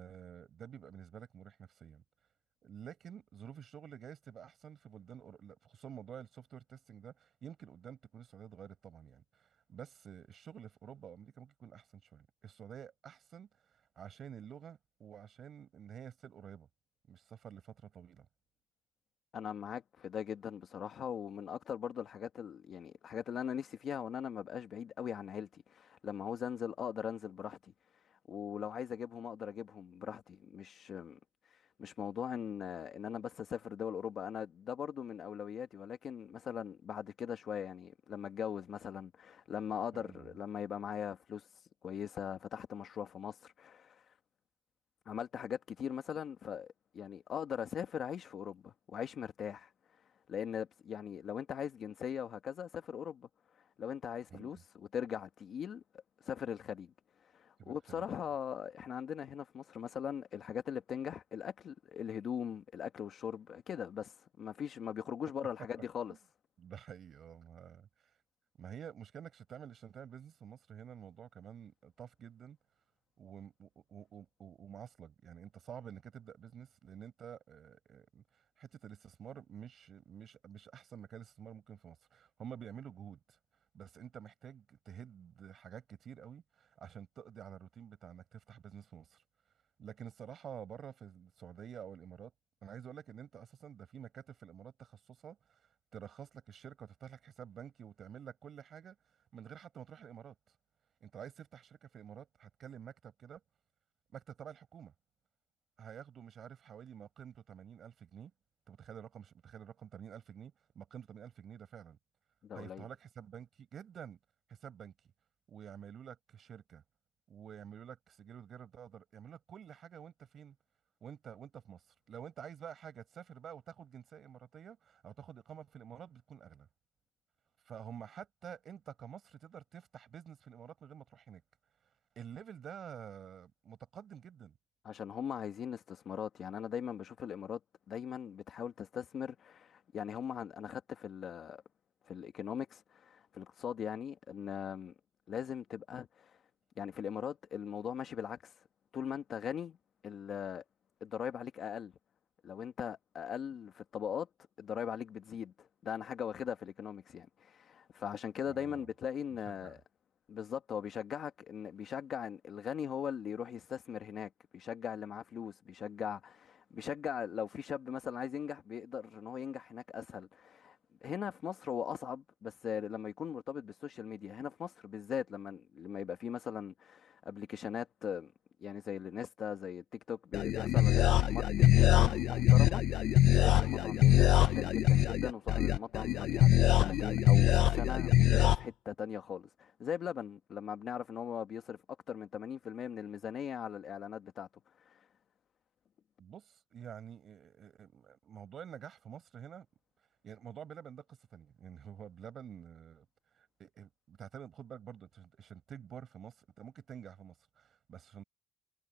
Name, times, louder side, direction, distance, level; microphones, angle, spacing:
voice 1, 0.0-2.0 2.6-13.5 14.0-16.7 17.1-18.3 39.9-40.3 54.3-54.6 57.6-58.0 66.1-66.2 66.6-67.9 68.6-72.6 73.2-78.2 78.6-83.4 83.7-89.2 89.8-92.3 92.6-95.6 95.9-99.0 99.3-100.4 101.0-103.4 104.1-104.9 105.8-108.3 108.7-112.0 112.5-114.2 114.6-114.9 115.5-116.8 117.3-120.6 121.0-121.8 122.1-126.7 127.7-131.4 132.2-134.5 158.4-158.9 159.5-159.8 196.2-199.7 200.2-203.1 203.3-208.2, right 8 dB, 60° right, 6.2 m, -50 dB
voice 2, 19.3-27.7 28.3-31.2 31.8-41.5 41.8-44.0 45.0-46.7 46.9-49.7 50.3-53.3 53.8-55.8 56.2-56.9 57.3-66.1 112.4-112.9 134.8-137.6 137.9-141.6 142.1-144.9 145.3-146.4 146.8-148.5 148.9-149.8 150.0-150.6 151.0-151.9 152.4-154.3 154.6-159.8 160.3-170.8 171.0-178.3 178.6-182.8 183.3-191.8 192.1-194.5 194.8-195.0, left 8 dB, 60° left, 1.7 m, -40 dB
sound 1, 180.3-188.6, left 14 dB, 85° left, 0.7 m, -25 dB
cardioid pair, 90°, 0 cm